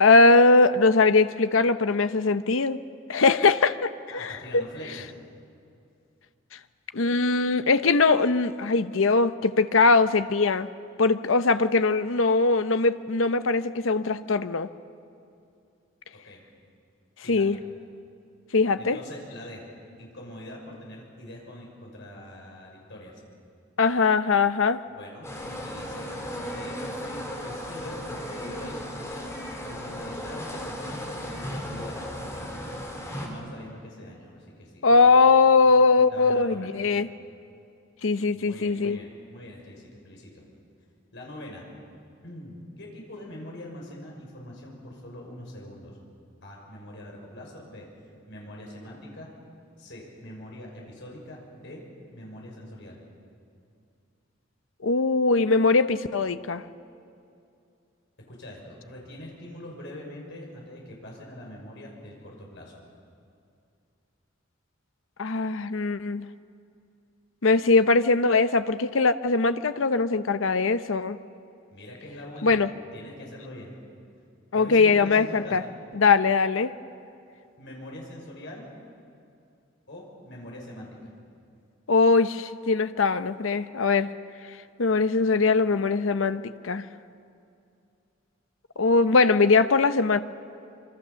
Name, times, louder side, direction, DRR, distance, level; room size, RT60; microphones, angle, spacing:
voice 1, 0.0-2.8 3.1-4.6 6.9-10.7 11.0-14.7 17.3-17.6 18.5-19.0 23.8-24.8 34.8-37.1 38.0-39.0 54.8-56.6 65.2-66.3 67.4-71.2 72.4-72.7 74.5-75.6 76.0-76.7 81.9-84.1 84.8-86.9 88.8-90.2, left 3 dB, 80° left, 12 dB, 0.8 m, -21 dB
voice 2, 4.1-5.1 16.2-16.4 17.2-17.5 18.8-19.6 20.0-23.1 24.9-25.3 25.6-26.1 26.5-29.3 29.7-32.8 33.2-35.2 35.8-35.9 36.1-36.9 38.3-40.4 41.1-41.6 42.2-46.0 46.4-47.8 48.3-49.3 49.8-51.8 52.1-53.0 58.3-62.7 71.7-72.6 72.9-73.7 74.5-75.6 77.6-78.6 79.9-81.1, left 1 dB, 65° left, -1 dB, 6.2 m, -43 dB
sound 1, 25.2-33.3, equal, 15° left, 3.6 m, -35 dB
26.0 x 25.0 x 7.0 m, 2.5 s
head